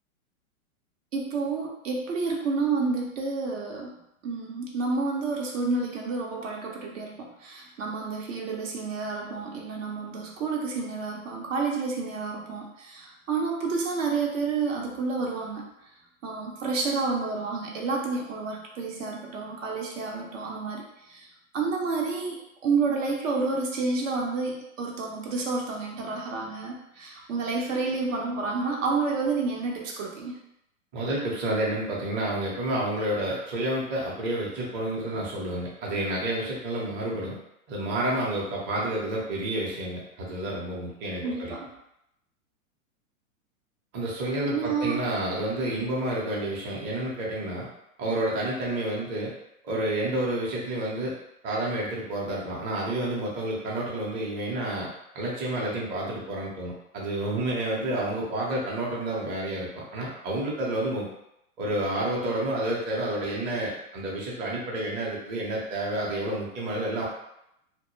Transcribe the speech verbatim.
இப்போ எப்படி இருக்குன்னா வந்துட்டு, ம் நம்ம வந்து ஒரு சூழ்நிலைக்கு வந்து ரொம்ப பழக்கப்பட்டுட்டே இருப்போம். நம்ம அந்த ஃபீல்டுல சீனியரா இருப்போம். இல்ல நம்ம வந்து ஸ்கூலுக்கு சீனியரா இருப்போம். காலேஜ்ல சீனியரா இருப்போம். ஆனா, புதுசா நெறைய பேரு அதுக்குள்ள வருவாங்க. அ ஃப்ரெஷரா வந்து வருவாங்க. எல்லாத்துலயும் ஒரு ஒர்க் பிளேஸா இருக்கட்டும், காலேஜ்லயே ஆகட்டும் அந்த மாரி. அந்த மாரி உங்களோட லைஃப்ல ஒரு ஒரு ஸ்டேஜ்ல வந்து ஒருத்தவங்க புதுசா ஒருத்தவங்க என்டர் ஆகுறாங்க. உங்க லைஃப்ப ரீலீவ் பண்ண போறாங்கன்னா, அவங்களுக்கு வந்து நீங்க என்ன டிப்ஸ் குடுப்பீங்க? முதல் டிப்ஸ் வந்து என்னன்னு பார்த்தீங்கன்னா, அவங்க எப்பவுமே அவங்களோட சுயத்த அப்படியே வச்சுக்கணுங்கிறத நான் சொல்லுவேங்க. அது நெறைய விஷயத்தினால மாறுபடும். அது மாறாம அவங்க க பாதுகாக்கிறது தான் பெரிய விஷயங்க. அதுதான் ரொம்ப முக்கியம் என்னைய கண்டிப்பா. பொறுத்தவரைக்கும். அந்த சுயம் ஏன்னா பார்த்தீங்கன்னா, அது வந்து இன்பமா இருக்க வேண்டிய விஷயம். என்னன்னு கேட்டீங்கன்னா, அவரோட தனித்தன்மை வந்து ஒரு எந்த ஒரு விஷயத்திலயும் வந்து சாதாரணமா எடுத்துட்டு போறதா இருக்கலாம். ஆனா அதுவே வந்து மத்தவங்களுக்கு கண்ணோட்டத்தில வந்து இவன் என்ன அலட்சியமா எல்லாத்தையும் பார்த்துட்டு போறான்னு தோணும். அது உண்மைய வந்து அவங்க பார்க்குற கண்ணோட்டம் தான் வேறையா இருக்கும். ஆனா அவங்களுக்கு அதில வந்து முக் ஒரு ஆர்வத்தோடவும் அதாவது தேவை அதோட என்ன அந்த விஷயத்தில அடிப்படை என்ன இருக்குது? என்ன தேவை? அது எவ்வளோ முக்கியமானது? எல்லாம்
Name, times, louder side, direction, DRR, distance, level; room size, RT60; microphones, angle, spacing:
voice 1, 1.1-3.9 4.2-7.1 7.4-15.6 16.2-20.8 21.1-21.2 21.5-22.4 22.6-30.3 41.2-41.7 44.4-45.0, right 4 dB, 60° right, -1 dB, 0.7 m, -29 dB
voice 2, 30.9-37.4 37.7-41.5 43.9-47.7 48.0-49.3 49.6-51.2 51.4-54.9 55.2-61.1 61.6-67.1, right 1 dB, 25° right, -4 dB, 0.6 m, -29 dB
2.2 x 2.1 x 3.0 m, 0.80 s
hypercardioid pair, 115°, 43 cm